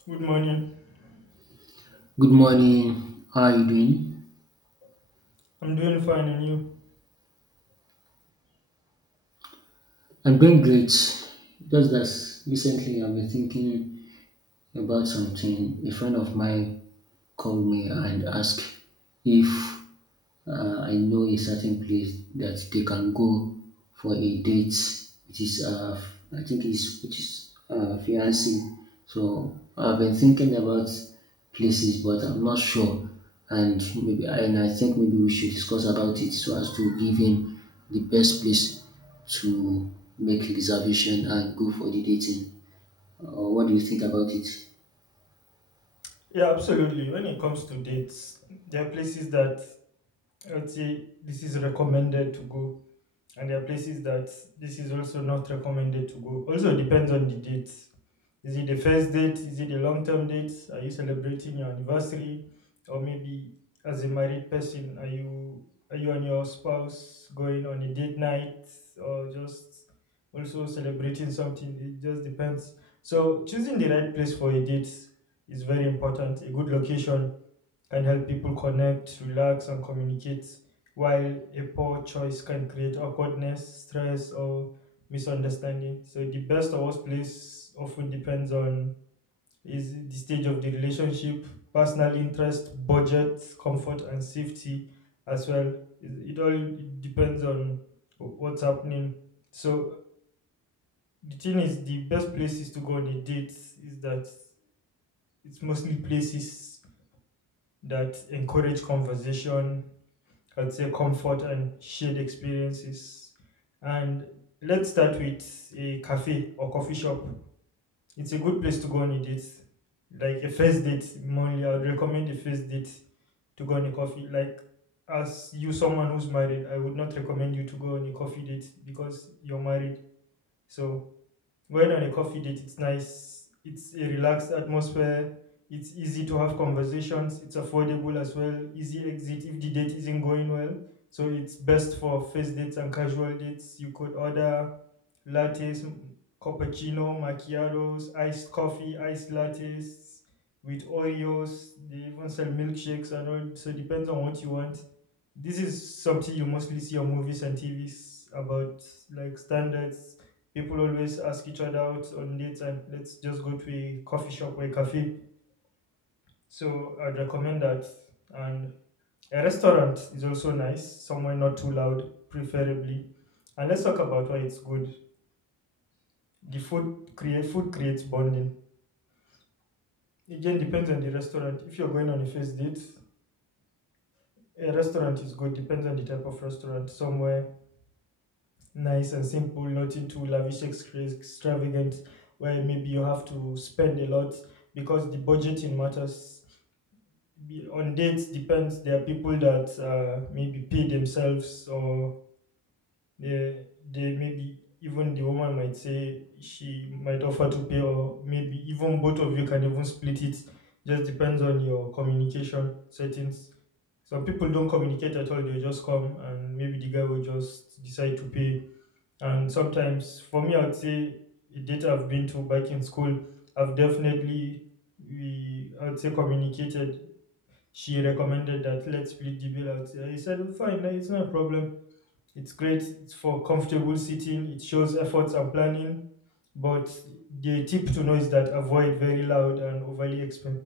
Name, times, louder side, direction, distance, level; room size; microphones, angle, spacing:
voice 1, 0.1-0.6 5.6-6.6 46.3-49.5 50.4-52.7 53.4-57.8 58.4-62.4 62.9-63.5 63.8-65.6 65.9-68.5 69.0-69.6 70.3-72.7 73.0-75.0 75.5-77.3 77.9-80.6 81.0-84.6 85.1-88.9 89.6-94.8 95.3-95.7 96.0-97.7 98.2-99.1 99.5-100.0 101.2-103.4 103.8-104.2 105.6-106.8 107.8-109.8 110.6-113.3 113.8-114.3 114.6-117.3 118.3-119.5 120.1-123.0 123.6-124.5 125.1-128.6 129.0-129.9 130.7-131.0 131.7-133.4 133.6-135.2 135.7-140.8 141.1-144.7 145.3-146.1 146.4-149.8 150.6-154.7 155.4-159.9 160.5-165.1 166.5-167.8 168.3-168.7 169.3-172.0 172.3-173.0 173.6-174.9 176.4-176.8 177.2-178.5 180.3-182.9 184.6-187.5 188.7-194.3 194.7-196.4 197.4-202.1 203.2-204.5 204.8-210.4 210.9-213.3 214.1-218.5 219.2-221.1 221.5-223.1 223.6-224.5 225.0-227.1 227.7-231.7 232.6-236.0 236.5-240.5, left 3 dB, 70° left, 2.2 m, -28 dB
voice 2, 2.2-4.3 10.2-14.1 14.7-16.8 17.4-18.8 19.2-19.9 20.5-23.6 24.0-25.1 25.3-28.8 29.1-31.1 31.5-33.1 33.5-37.5 37.9-38.8 39.3-39.9 40.2-42.5 43.2-44.6, equal, 10° right, 1.1 m, -24 dB
8.1 x 3.4 x 5.3 m
supercardioid pair, 50°, 48 cm